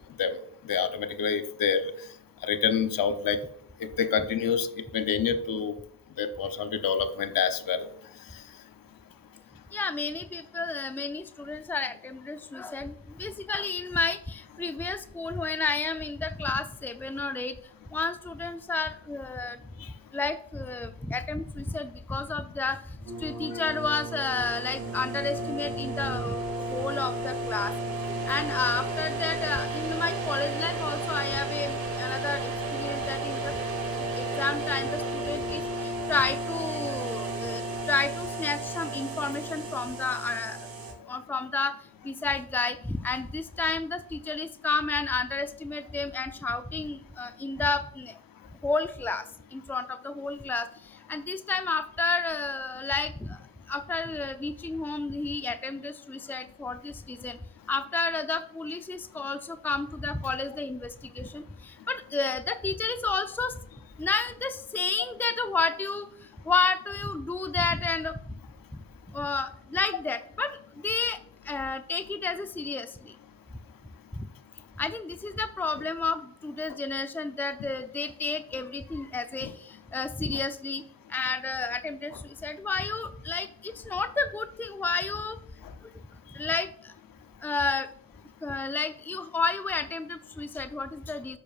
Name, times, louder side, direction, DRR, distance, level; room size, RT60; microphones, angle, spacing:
voice 1, 0.6-1.9 2.4-3.4 3.8-5.7 6.2-7.9 19.8-19.9 79.4-79.5 80.3-80.4, left 7 dB, 55° left, 10 dB, 0.9 m, -27 dB
voice 2, 9.7-17.5 17.9-19.6 20.1-22.8 23.2-26.4 26.7-27.7 28.3-33.6 33.9-40.6 41.1-41.7 42.0-48.1 48.6-49.2 49.5-50.7 51.1-53.4 53.7-57.4 57.7-63.6 64.0-66.1 66.5-68.2 69.1-70.6 70.8-71.2 71.5-73.1 74.2-74.3 74.8-80.8 81.1-85.4 86.3-86.7 87.4-87.9 88.4-91.4, left 4 dB, 5° left, 11 dB, 0.6 m, -31 dB
sound 1, 23.1-40.9, right 2 dB, 55° right, 2.3 m, -33 dB
13.0 x 5.3 x 2.5 m, 0.66 s
hypercardioid pair, 40°, 41 cm